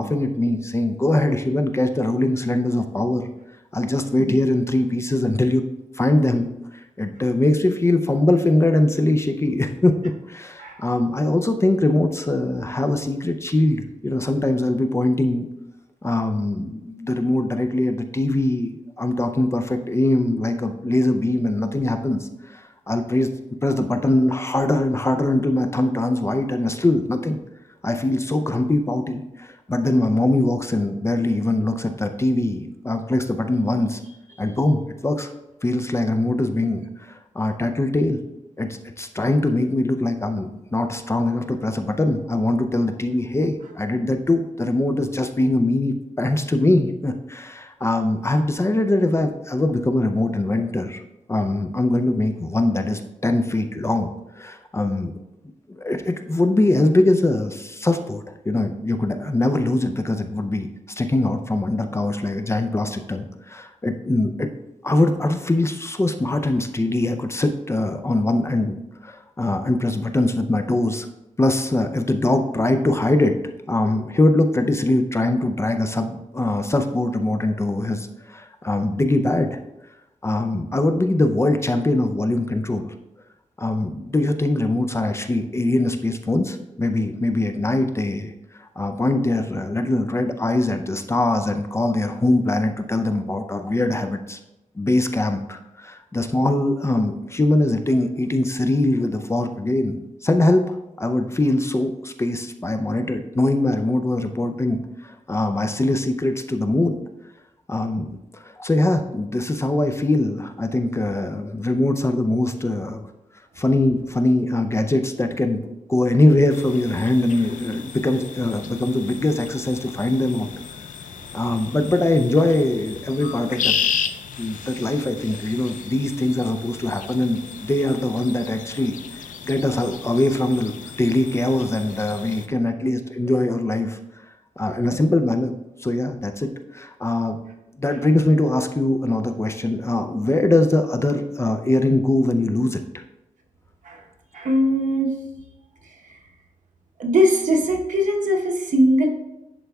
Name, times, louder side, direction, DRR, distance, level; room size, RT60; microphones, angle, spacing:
voice 1, 0.0-3.3 3.7-5.7 5.9-10.0 10.3-15.5 16.0-23.3 23.6-27.4 27.8-34.0 34.4-35.3 35.6-38.2 38.6-51.0 51.3-54.1 54.4-55.1 55.8-64.5 64.8-68.8 69.0-71.1 71.4-73.4 73.7-79.6 80.2-82.9 83.6-88.3 88.6-94.4 94.8-107.0 107.7-113.0 113.6-120.5 121.3-123.8 124.4-128.9 129.4-134.0 134.6-135.5 135.8-137.4 137.8-143.0, left 2 dB, 20° left, 7 dB, 0.5 m, -22 dB
sound 1, 116.5-132.5, left 8 dB, 80° left, 0.4 m, -33 dB
voice 2, 144.3-145.1 147.0-149.1, equal, 75° right, 1 dB, 1.0 m, -20 dB
11.0 x 4.6 x 2.3 m, 0.93 s
wide cardioid pair, 110°, 13 cm